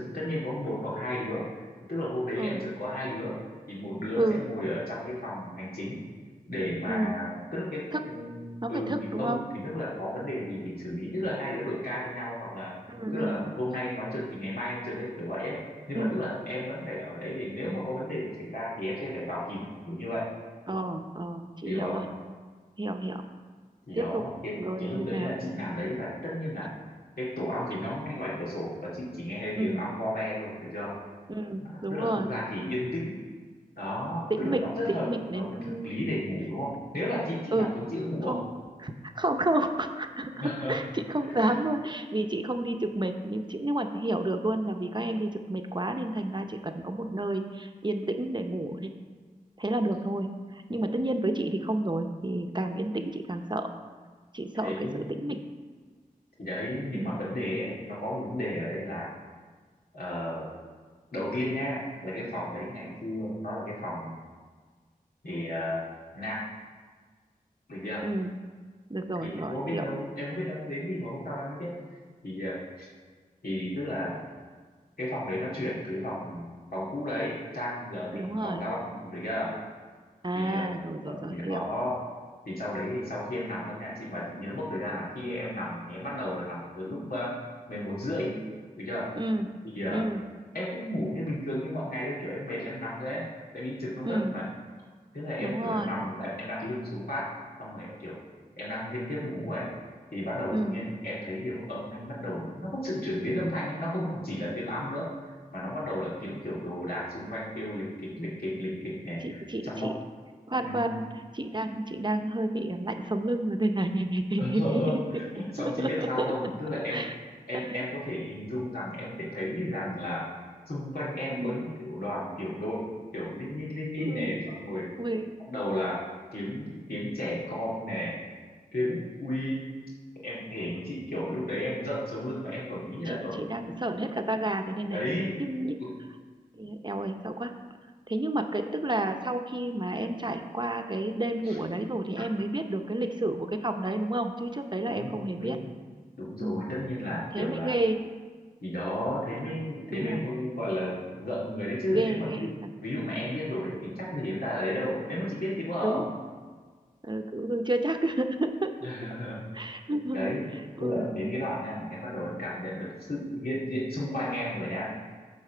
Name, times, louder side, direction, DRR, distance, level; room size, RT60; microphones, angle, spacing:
voice 1, 0.0-3.4 3.7-6.0 6.5-12.7 13.1-15.6 15.9-20.3 21.6-22.0 23.9-26.7 27.2-30.9 31.7-33.2 33.8-38.4 40.3-40.8 41.4-41.5 54.6-55.1 56.4-59.1 59.9-60.5 61.1-64.2 65.2-65.9 66.1-66.5 67.7-68.0 69.2-71.7 72.2-72.9 73.4-74.2 75.0-79.5 80.3-80.9 81.3-82.0 82.4-87.4 87.7-88.4 88.8-89.1 89.6-90.0 90.5-93.3 93.5-94.4 95.1-97.3 97.6-98.2 98.6-99.7 100.1-105.1 105.5-109.9 110.6-110.9 114.4-117.0 117.5-120.3 120.7-122.9 123.1-124.9 125.5-126.0 126.3-128.1 128.7-129.7 130.2-133.8 134.8-135.3 135.8-135.9 141.4-141.6 144.9-145.7 146.2-147.7 148.6-152.5 152.8-156.1 158.8-159.4 160.1-160.4 160.8-164.9, left 1 dB, 90° left, -7 dB, 2.2 m, -33 dB
voice 2, 8.6-9.4 12.9-13.4 15.9-16.2 20.7-22.1 22.8-23.2 23.9-24.2 24.6-25.3 29.6-29.8 31.3-32.3 34.3-36.0 37.5-37.7 38.3-38.5 38.8-48.9 49.6-53.7 54.3-55.4 56.9-57.2 68.0-68.3 68.9-70.0 78.1-78.6 80.2-81.7 89.2-89.5 89.9-90.2 94.0-94.4 95.4-96.0 100.5-100.8 109.2-109.9 110.5-111.0 111.3-115.0 115.4-116.3 116.9-117.1 117.5-117.9 121.3-121.6 124.0-124.3 125.0-125.3 133.0-135.0 135.4-135.8 136.5-137.5 138.1-145.6 146.4-146.7 147.3-148.0 149.9-150.2 151.9-152.5 155.8-156.1 157.0-158.8 159.5-160.3 160.8-161.1, right 1 dB, 30° right, 5 dB, 0.7 m, -30 dB
11.0 x 4.1 x 6.7 m, 1.5 s
wide cardioid pair, 60°, 15 cm